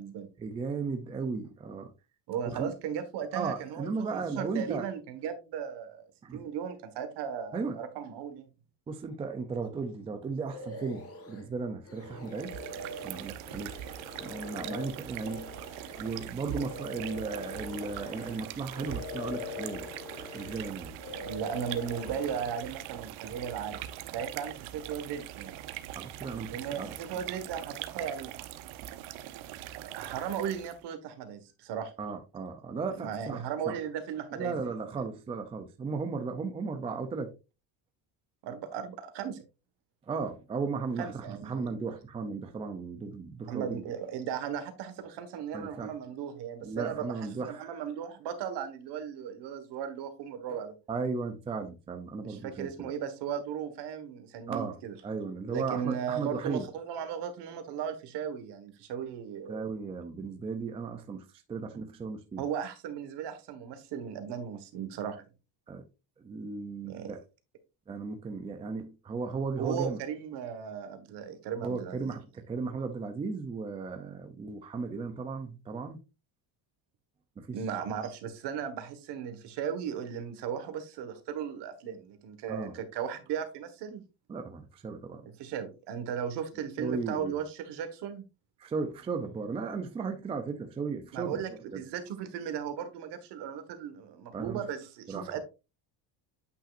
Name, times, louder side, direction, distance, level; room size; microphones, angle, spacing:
voice 1, 0.4-1.9 2.5-2.7 3.3-4.9 6.2-6.4 7.5-7.8 8.9-11.0 11.3-12.6 13.0-13.8 14.2-15.5 15.9-19.9 20.3-21.0 26.0-27.0 32.0-33.8 34.3-37.3 40.0-43.8 45.5-45.9 46.6-47.8 50.5-50.6 50.9-52.9 54.5-54.8 55.0-56.7 59.5-62.4 65.7-65.8 66.2-67.2 67.9-70.0 71.6-76.0 77.4-77.6 82.5-82.8 84.3-85.2 86.8-87.3 88.6-91.8 94.3-94.6 95.1-95.3, right 4 dB, 15° right, 0.3 m, -36 dB
voice 2, 2.3-8.5 21.2-23.8 24.1-25.5 26.5-28.3 29.8-31.9 33.0-34.6 38.4-39.4 41.0-41.7 43.5-47.1 47.4-50.7 52.2-55.0 55.5-59.6 62.4-65.2 66.8-67.1 69.6-72.1 77.5-84.0 85.2-88.2 91.1-95.4, right 8 dB, 55° right, 1.5 m, -36 dB
sound 1, 10.5-11.5 11.9-18.5 18.7-20.7 21.0-22.4, left 2 dB, 30° left, 1.4 m, -43 dB
sound 2, 12.2-30.8, right 12 dB, 80° right, 0.9 m, -42 dB
8.8 x 5.5 x 2.5 m
cardioid pair, 175°, 48 cm